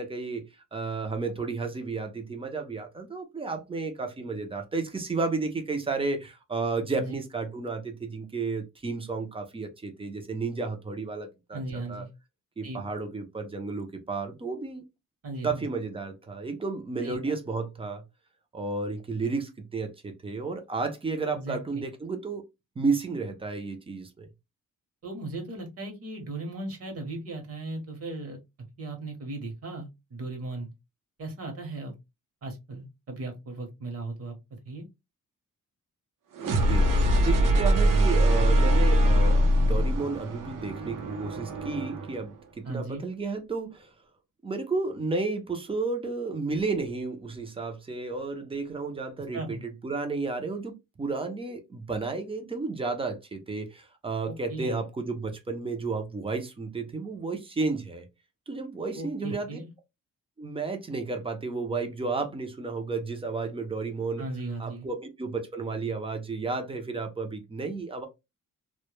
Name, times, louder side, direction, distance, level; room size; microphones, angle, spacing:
voice 1, 0.0-12.0 12.6-14.9 15.4-18.0 18.5-22.4 22.8-24.3 36.7-36.9 37.2-43.9 44.4-58.1 58.5-59.6 60.4-64.2 64.6-68.1, right 4 dB, 20° right, 0.4 m, -32 dB
voice 2, 11.5-12.1 12.6-12.8 15.2-15.7 17.0-17.3 21.3-21.8 25.0-28.4 28.8-30.7 31.2-32.0 32.4-34.4 34.6-34.9 42.6-43.0 49.3-49.6 54.3-54.8 58.9-59.7 64.2-64.9, right 2 dB, 50° right, 0.8 m, -37 dB
sound 1, 36.4-42.2, equal, 80° right, 0.6 m, -23 dB
2.1 x 2.1 x 2.9 m
wide cardioid pair, 175°, 32 cm